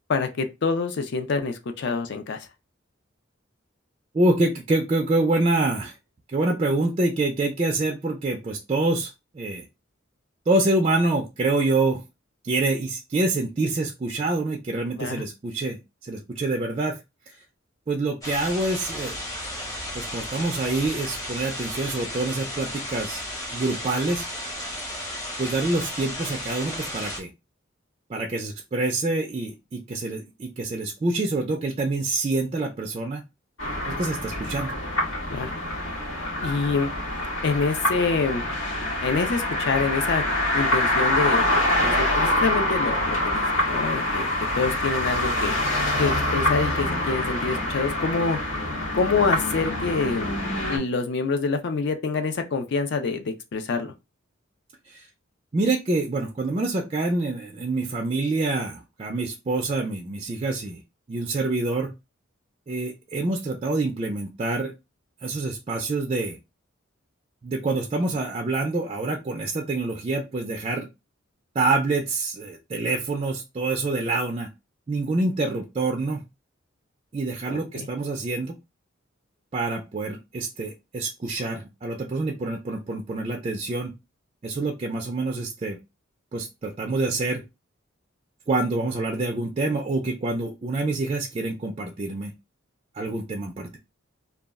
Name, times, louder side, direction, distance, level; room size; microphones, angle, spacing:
voice 1, 0.1-2.5 15.0-15.2 35.3-35.5 36.4-36.9 37.4-38.4 39.0-40.2 40.5-44.3 44.6-45.6 46.0-48.4 48.9-50.3 50.7-53.9 77.4-77.9, left 4 dB, 55° left, 0.4 m, -26 dB
voice 2, 4.1-5.9 6.3-9.6 10.5-12.0 12.4-17.0 17.9-19.2 19.9-23.2 23.5-24.2 25.4-27.3 28.1-33.2 33.9-34.7 54.9-55.1 55.5-60.8 61.1-61.9 62.7-64.7 65.2-66.4 67.4-70.9 71.6-74.5 74.9-76.2 77.1-78.5 79.5-83.9 84.4-85.8 86.3-87.4 88.5-92.3 92.9-93.8, right 2 dB, 30° right, 0.3 m, -26 dB
sound 1, 18.2-27.2, left 1 dB, 15° left, 0.7 m, -34 dB
sound 2, 33.6-50.8, left 1 dB, 75° left, 0.9 m, -25 dB
2.2 x 2.0 x 3.4 m
head